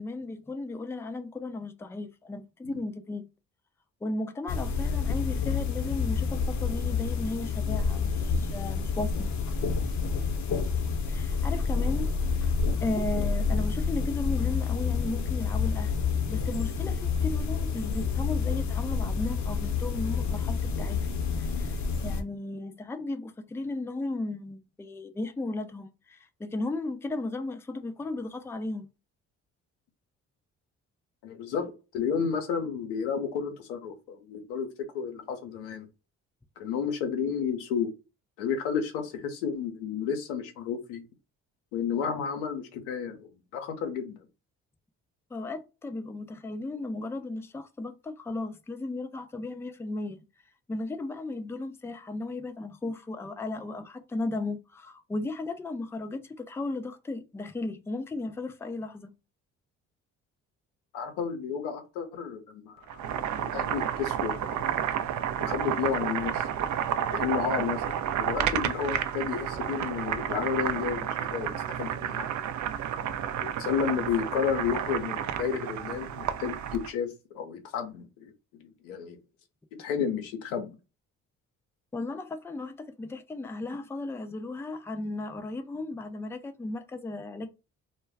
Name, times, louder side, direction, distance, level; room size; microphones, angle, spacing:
voice 1, 0.0-3.2 4.0-9.3 11.1-12.5 12.8-15.9 16.3-28.9 45.3-50.2 50.7-59.1 81.9-87.5, left 2 dB, 5° left, 0.4 m, -35 dB
sound 1, 4.5-22.2, left 5 dB, 50° left, 0.7 m, -28 dB
voice 2, 31.2-34.7 34.9-35.9 36.6-37.9 38.4-41.0 41.7-44.2 60.9-63.0 63.4-64.7 65.4-66.5 67.1-72.3 73.0-78.3 78.8-79.2 79.8-80.7, left 7 dB, 85° left, 0.7 m, -32 dB
Boiling, 62.8-76.9, right 9 dB, 50° right, 0.5 m, -31 dB
2.2 x 2.2 x 3.3 m
hypercardioid pair, 50°, 37 cm